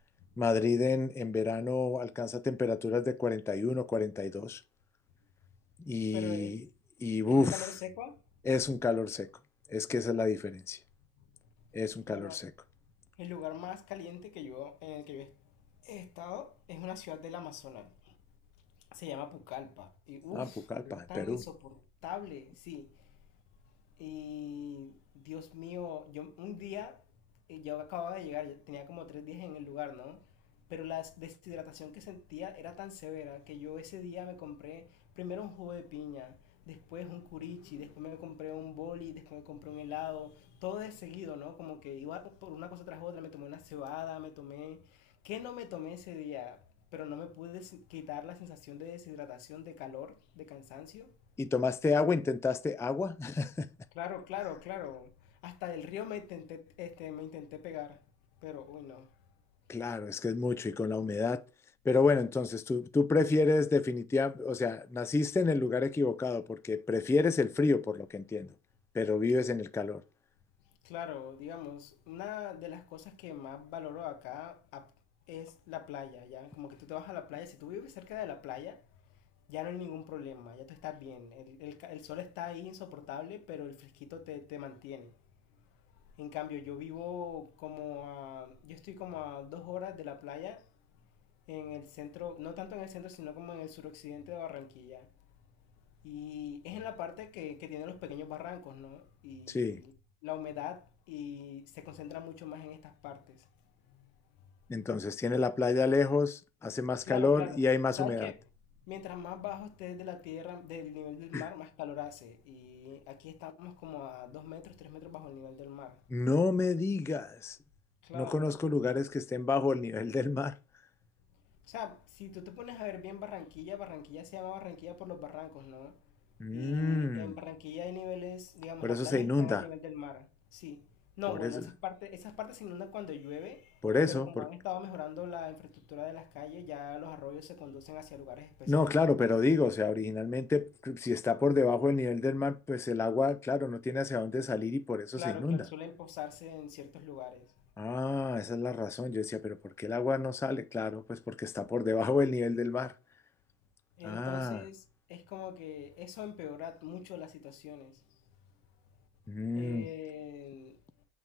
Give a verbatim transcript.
Madrid en, en verano alcanza temperaturas de cuarenta y uno, cuarenta y dos Pero es, y, y es un calor uff, seco. es un calor seco. Es que esa es la diferencia. Es un calor Bueno, seco. el lugar más caliente que yo, en el que yo he estado es una ciudad del Amazonas. Se llama Pucallpa. Y Ah, uff, Pucallpa, en tan Perú. insoportable, sí. Y Dios mío, yo un día, eh, yo acababa de llegar, yo tenía como tres días en el lugar, ¿no? Pero la deshidratación que sentía era tan severa que yo ese día me compré primero un jugo de piña, después un curichi, después me compré un boli, después me compré un helado, todo de seguido, ¿no? Como que iba por una cosa tras otra, me tomé una cebada, me tomé... ¿Qué no me tomé ese día? Pero no me pude des- quitar la sensación de deshidratación, de calor, de cansancio. ¿Y tomaste agua? ¿Intentaste agua? Claro, claro, claro. Hasta del río me intenté, este, me intenté pegar, pero uy no. Claro, es que es mucho y con la humedad. Pero bueno, entonces tú, tú prefieres definitivamente, o sea, naciste en el lugar equivocado porque prefieres el frío, por lo que entiendo, pero vives en el calor. Claro, digamos, una de las cosas que más valoro acá ap- es la playa, ¿ya? Como que tú te vas a la playa, si tú vives cerca de la playa, ya no hay ningún problema, ya tú estás bien. El, el ca- el sol está ahí insoportable, pero el fresquito te, te mantiene. En cambio, yo vivo como a, yo estoy como a dos horas de la playa en el centro, no tanto en el centro, sino como en el suroccidente de Barranquilla. Y es en la parte que, que tiene los pequeños barrancos, ¿no? Sí. Y la humedad y se concentra mucho más en estas partes. Entonces tiene la playa lejos, hace más Claro, calor y claro. hay más Sabes humedad. que mientras más bajo estés de la tierra, del nivel del mar, más calor hace. Y aquí estamos como a dos metros, tres metros bajo el nivel del mar. No me digas. No Claro. conozco lugares que estén bajo el nivel del mar. O sea, si tú te pones a ver bien Barranquilla, Barranquilla se llama Barranquilla por los barrancos, ¿no? Y en Mm, Barranquilla hay niveles, digamos, por la eso se playa está a inunda. nivel del mar. Sí. No, Por bueno, eso, esas partes, esas partes se inundan cuando llueve, por pero eso, como han por- estado mejorando la infraestructura de las calles, ya los arroyos se conducen hacia lugares No, específicos. claro, pero digo, o sea, originalmente, si está por debajo del nivel del mar, pues el agua, claro, no tiene hacia dónde salir y por eso se Claro, claro, inunda. suelen posarse en ciertos lugares. Ah, esa es la razón. Yo decía, pero ¿por qué el agua no sale? Claro, pues porque está por debajo del nivel del mar. Ah, Entonces, es como que eso empeora mucho las situaciones. mm, Eh,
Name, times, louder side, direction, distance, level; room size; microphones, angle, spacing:
voice 1, 0.4-4.6 5.8-6.6 7.0-7.7 8.5-9.3 9.7-10.8 11.7-12.5 20.3-21.4 51.4-53.7 59.7-61.4 61.8-68.5 68.9-70.0 99.5-99.8 104.7-108.3 111.3-111.5 116.1-117.6 118.1-120.6 126.4-127.3 128.8-129.7 131.3-131.6 133.8-134.5 138.7-145.6 147.8-152.9 154.0-154.6 159.3-159.9, left 4 dB, 5° left, 0.4 m, -30 dB
voice 2, 6.1-6.5 7.3-8.2 12.1-12.4 13.2-15.3 15.8-18.1 18.9-21.7 22.0-22.9 24.0-27.0 27.5-30.2 30.7-46.6 46.9-51.1 53.9-55.1 55.4-58.0 58.4-59.1 70.8-74.9 75.3-78.8 79.5-85.1 86.2-90.7 91.5-95.1 96.0-99.9 100.2-103.4 103.9-104.1 107.0-107.6 107.9-108.3 108.9-116.0 118.0-118.5 121.7-126.0 126.5-130.8 131.2-133.8 134.1-138.8 145.1-147.5 154.0-154.8 155.1-158.0 159.5-160.8, left 10 dB, 85° left, 1.4 m, -42 dB
7.9 x 3.8 x 4.4 m
supercardioid pair, 85°, 37 cm